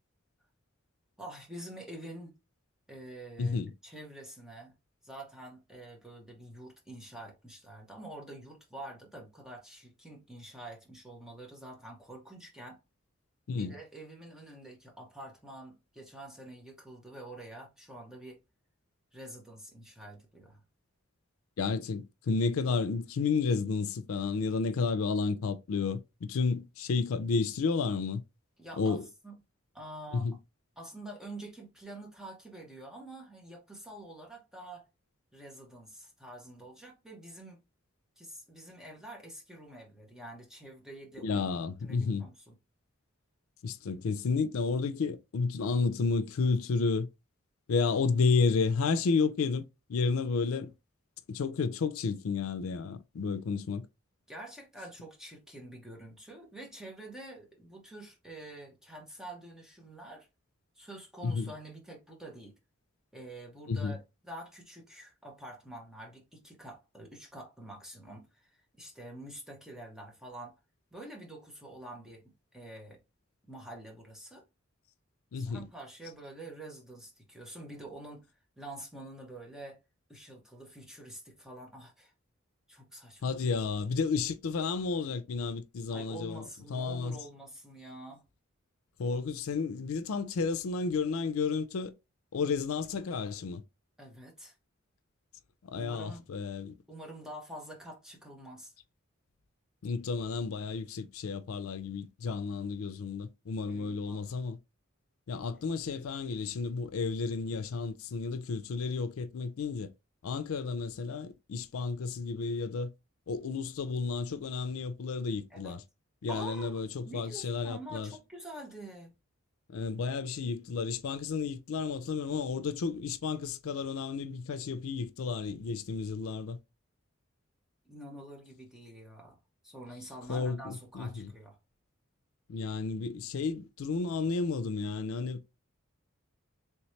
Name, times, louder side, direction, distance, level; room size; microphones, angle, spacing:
voice 1, 1.2-2.4 2.9-3.6 3.8-4.7 5.0-12.8 13.5-18.4 19.1-20.6 28.6-29.0 29.2-29.3 29.7-30.3 30.8-34.9 35.3-37.6 38.2-42.3 54.3-60.3 60.8-62.5 63.1-70.5 70.9-72.2 72.5-73.0 73.5-74.4 75.3-78.3 78.6-79.8 80.1-82.1 82.7-83.2 85.9-88.2 94.0-94.6 95.7-96.2 96.9-98.7 103.7-104.2 115.5-115.8 116.3-116.8 117.0-119.1 127.9-129.4 129.6-131.6, right 1 dB, 5° right, 1.0 m, -47 dB
voice 2, 3.4-3.7 13.5-13.8 21.6-28.2 28.8-29.1 30.1-30.4 41.2-42.2 43.6-47.1 47.7-49.6 49.9-50.7 51.3-53.9 61.2-61.5 63.7-64.0 75.3-75.6 83.2-87.2 89.0-91.9 92.3-93.6 95.6-96.7 99.8-104.6 105.3-109.9 110.2-112.9 113.3-115.8 116.2-118.1 119.7-126.6 130.3-131.3 132.5-135.4, left 4 dB, 85° left, 0.4 m, -31 dB
3.4 x 2.9 x 3.1 m
head